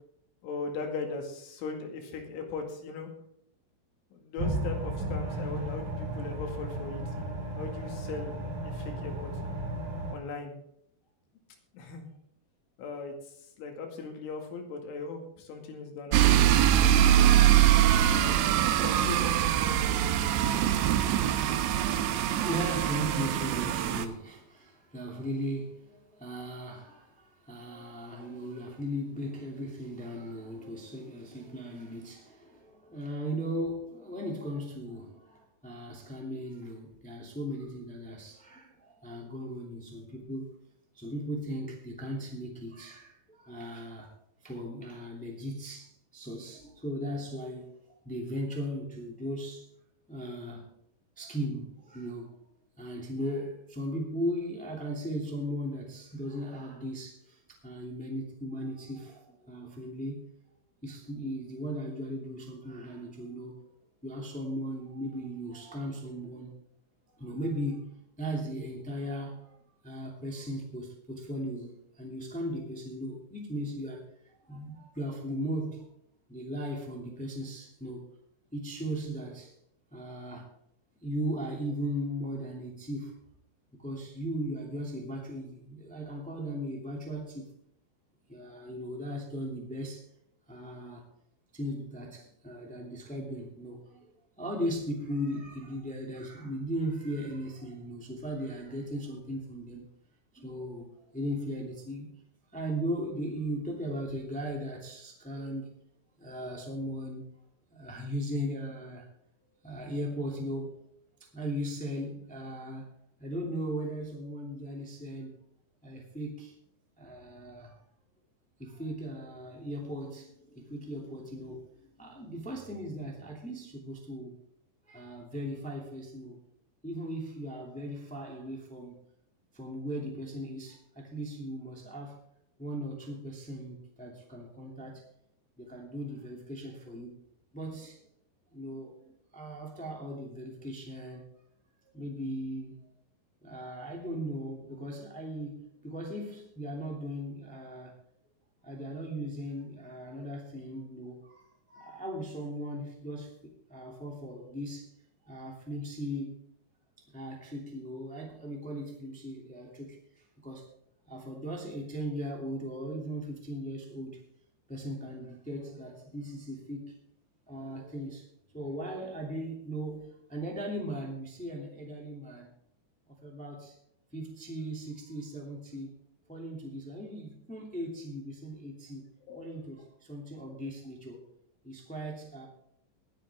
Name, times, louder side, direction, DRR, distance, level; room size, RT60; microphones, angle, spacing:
voice 1, 0.4-3.1 4.1-8.4 8.6-9.6 10.1-10.5 11.7-12.0 12.8-16.4 16.7-17.4 18.1-19.7 179.3-179.4, left 4 dB, 80° left, 3 dB, 4.6 m, -39 dB
sound 1, 4.4-10.1, right 1 dB, 55° right, 5.6 m, -34 dB
sound 2, 16.1-24.1, right 11 dB, 75° right, 2.7 m, -23 dB
voice 2, 22.1-40.6 40.9-44.1 44.4-47.8 48.0-49.7 50.1-50.7 51.1-52.4 52.8-60.3 60.8-63.6 64.0-66.6 67.2-69.6 69.8-74.0 74.4-75.9 76.3-78.1 78.5-79.5 79.9-80.5 81.0-83.1 83.8-87.5 88.3-90.1 90.5-91.0 91.5-94.1 94.4-99.9 100.3-102.1 102.5-105.7 106.2-107.2 107.7-109.0 109.6-110.9 111.3-112.8 113.2-115.3 115.8-116.5 117.0-117.8 118.6-121.6 122.0-124.4 124.8-126.4 126.8-129.0 129.5-132.2 132.6-135.1 135.6-137.2 137.5-138.0 138.5-138.9 139.3-141.4 141.8-142.8 143.4-147.9 148.6-153.4 153.7-154.9 155.2-156.4 157.1-160.7 161.1-164.2 164.7-166.9 167.5-168.3 168.5-172.5 173.2-173.7 174.1-175.9 176.3-179.1 179.3-181.2 181.6-182.5, equal, 5° left, -1 dB, 0.5 m, -37 dB
20.5 x 9.3 x 3.6 m, 0.72 s
omnidirectional pair, 5.5 m